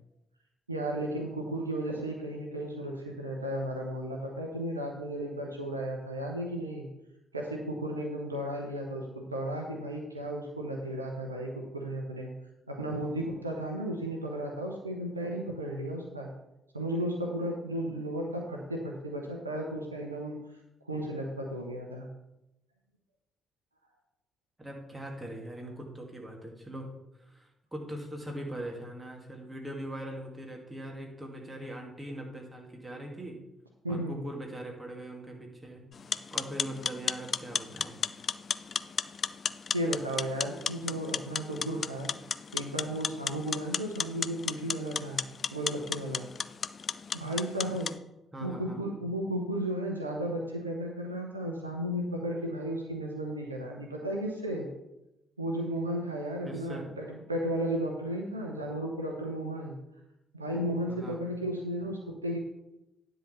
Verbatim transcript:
यार लेकिन कुकुर की वजह से ही कहीं ना कहीं सुरक्षित रहता है हमारा मोहल्ला। पता है तुम्हें, रात में जब एक बार चोर आया था, याद है कि नहीं? कैसे कुकुर ने एकदम दौड़ा लिया था उसको, दौड़ा के भाई क्या उसको लथेड़ा था भाई कुकुर ने अपने। अपना मोती कुत्ता था ना, उसी ने पकड़ा था उसको, एकदम पैर ही पकड़ लिया उसका। समझ लो उसका पूरा जो लोअर था फटते फटते बचा, पैर तो उसका एकदम खून से लथपथ हो गया था। अरे अब क्या करें यार, इन कुत्तों की बात है, चलो। कुत्तों से तो सभी परेशान है आजकल, वीडियो भी वायरल होती रहती है यार। एक तो बेचारी आंटी नब्बे साल की जा रही थी, और हम्म। कुकुर बेचारे पड़ गए उनके पीछे। और फिर मतलब यार अब क्या बताएं। ये बताओ यार, जो अपना कुकुर था, एक बार वो सामू बना जो सबके लिए खुशी वाला था, गोलगप्पे वाला, भाई साहब, हाँ वो हाँ हाँ। कुकुर वो कुकुर जो है ज्यादा बच्चे पैदा कर रहा था, और सामू ने पकड़ के भाई उसकी नसबंदी करा दी। पता है किससे? वो जो मोहन था यार, अपना किससे? पेट पेट वाला जो डॉक्टर नहीं था, जानवरों का डॉक्टर मोहन। भाई मोहन हाँ से हाँ। पकड़ के उसने ना उस कुत्ते की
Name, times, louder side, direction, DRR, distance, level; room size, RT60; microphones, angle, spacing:
voice 1, 0.7-6.8 7.3-12.3 12.7-16.3 16.7-20.4 20.9-22.1 33.8-34.2 39.7-42.1 42.5-45.2 45.5-46.3 47.1-47.9 48.4-54.7 55.4-59.8 60.3-62.4, right 1 dB, 90° right, 1 dB, 0.8 m, -34 dB
voice 2, 24.6-26.9 27.3-33.4 33.9-35.8 36.3-38.0 48.3-48.8 56.5-56.9 60.9-61.2, right 1 dB, 15° right, 0 dB, 2.6 m, -41 dB
sound 1, 35.9-48.0, left 6 dB, 45° left, 0.3 m, -34 dB
10.0 x 4.0 x 6.8 m, 0.90 s
figure-of-eight pair, 40°, 0 cm